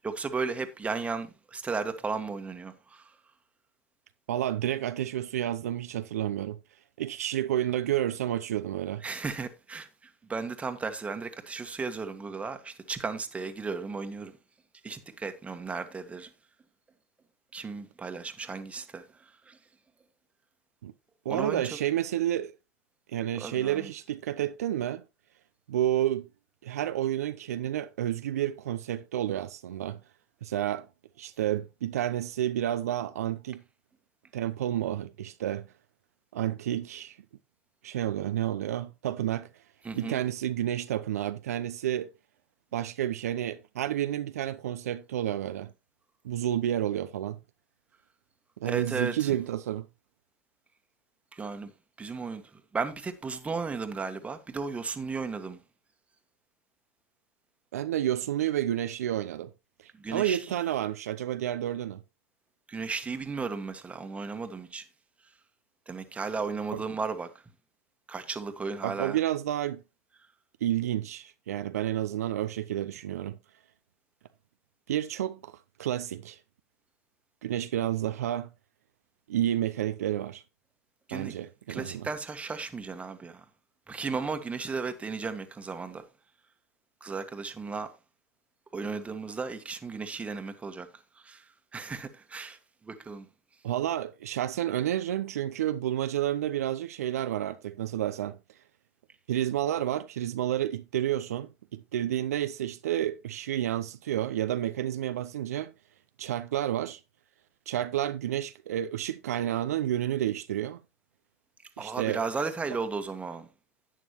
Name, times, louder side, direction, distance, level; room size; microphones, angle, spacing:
voice 1, 0.0-3.1 9.0-9.9 10.3-14.3 14.8-16.3 17.5-19.0 19.5-19.6 21.3-21.6 23.4-23.9 39.8-40.2 48.6-49.3 51.3-51.7 52.0-52.4 52.7-55.6 60.0-60.4 62.7-64.8 65.9-67.3 68.1-69.2 81.1-81.3 81.7-83.4 83.9-86.0 87.0-87.9 88.7-90.9 91.2-91.4 91.7-92.6 92.8-93.3 111.8-113.5, right 4 dB, 15° right, 1.6 m, -35 dB
voice 2, 4.3-6.6 7.0-9.0 20.8-20.9 21.2-22.5 23.1-25.0 25.7-26.3 26.6-30.0 30.4-30.9 31.2-33.6 34.3-35.7 36.3-37.2 37.8-39.5 39.9-42.1 42.7-45.7 46.2-47.4 48.6-49.8 57.7-59.5 59.8-62.0 66.7-66.8 68.8-69.8 70.6-73.4 74.9-76.4 77.4-78.5 79.3-80.4 81.1-82.1 93.6-98.4 99.3-105.7 106.2-107.0 107.7-110.8 111.8-112.2, right 12 dB, 75° right, 0.7 m, -30 dB
11.0 x 9.1 x 3.0 m
hypercardioid pair, 100°, 8 cm